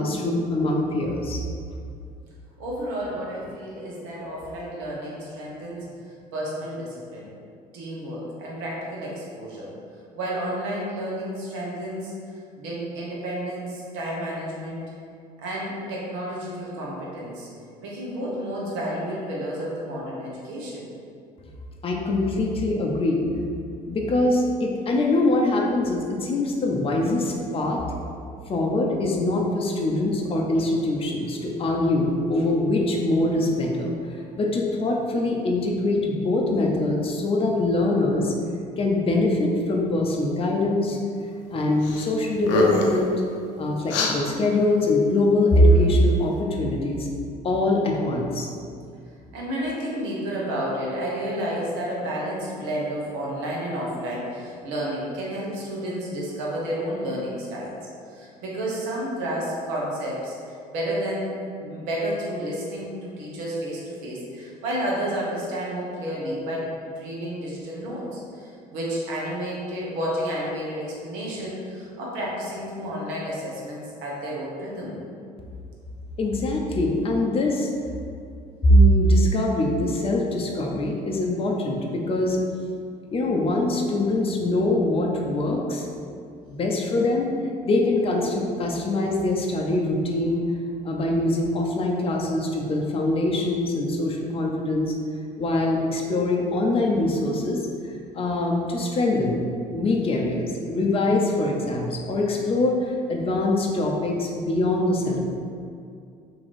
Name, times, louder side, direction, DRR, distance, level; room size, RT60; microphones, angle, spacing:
voice 1, 0.0-1.4 21.8-23.2 23.9-27.8 28.5-38.3 38.8-41.0 41.5-43.1 43.6-47.1 47.4-48.5 76.2-77.7 78.6-82.4 83.1-85.9 86.5-87.3 87.6-90.4 90.8-94.9 95.4-97.6 98.1-99.4 99.7-105.3, left 1 dB, 30° left, -1 dB, 0.6 m, -23 dB
voice 2, 2.6-5.9 6.3-7.3 7.7-9.7 10.1-12.1 12.6-14.8 15.4-17.5 17.8-20.9 49.3-57.8 58.1-60.3 60.7-75.0, equal, 70° right, -4 dB, 1.1 m, -31 dB
sound 1, 41.8-42.1 42.4-43.0 43.9-44.2, left 2 dB, 70° left, 0.5 m, -22 dB
3.0 x 2.9 x 4.0 m, 2.4 s
hypercardioid pair, 65°, 20 cm